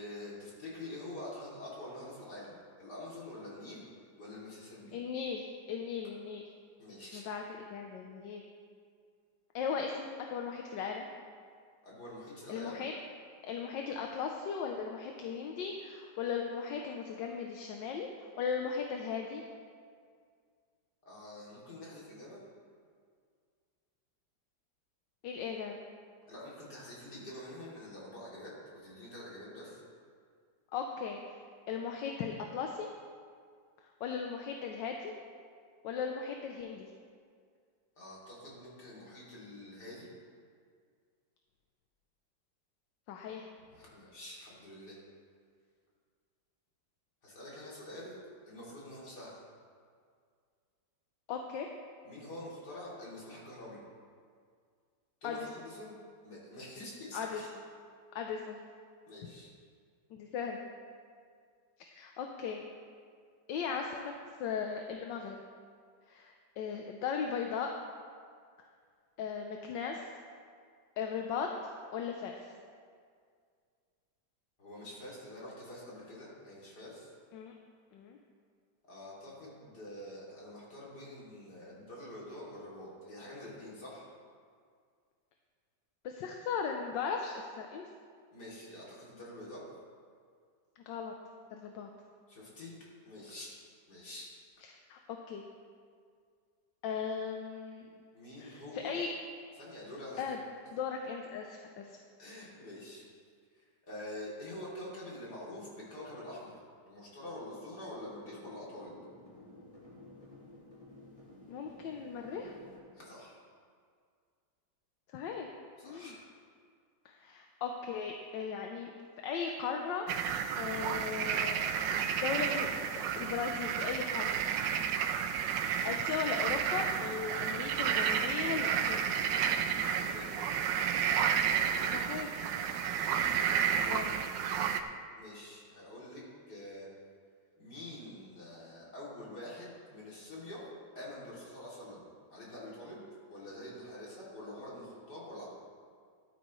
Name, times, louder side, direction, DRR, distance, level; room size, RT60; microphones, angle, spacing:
voice 1, 0.0-3.9 4.2-5.0 6.8-7.2 11.8-12.8 21.0-22.4 26.3-29.8 38.0-40.1 43.7-45.0 47.2-48.2 48.5-49.4 52.0-53.8 55.2-56.0 56.2-57.5 59.1-59.5 74.6-77.1 78.9-84.1 88.3-89.6 92.3-93.6 93.9-94.3 98.1-99.0 99.6-100.3 102.2-103.0 103.5-109.0 112.9-113.4 115.8-116.2 129.7-130.5 133.2-133.4 135.2-136.9 137.6-140.7 141.0-143.0 143.3-145.5, left 1 dB, 60° left, -7 dB, 3.5 m, -46 dB
voice 2, 4.9-6.4 7.1-7.4 7.7-8.4 9.5-11.0 12.5-12.9 13.4-19.4 25.2-25.8 30.7-31.4 31.7-32.9 34.0-35.1 35.8-36.9 43.1-43.5 51.3-51.7 55.2-55.5 57.1-57.4 58.1-58.6 60.1-60.6 61.9-62.6 63.5-64.1 64.4-65.4 66.1-67.7 69.2-70.1 71.0-72.5 77.3-77.5 77.9-78.2 86.0-87.9 90.9-91.1 91.5-91.9 94.9-95.4 96.8-97.9 98.4-99.1 100.2-100.4 100.7-102.0 111.5-112.5 115.1-115.5 115.8-116.1 117.0-118.9 119.2-120.1 120.6-121.6 122.2-122.8 123.1-124.4 125.8-129.2 131.9-132.4 133.8-134.1, left 6 dB, 80° left, 2 dB, 1.4 m, -37 dB
Deadly swinging sword, 107.7-112.8, left 1 dB, 25° left, 3.4 m, -54 dB
sound 1, 120.1-134.8, right 8 dB, 85° right, 1.4 m, -31 dB
13.5 x 12.5 x 3.2 m, 2.1 s
omnidirectional pair, 2.0 m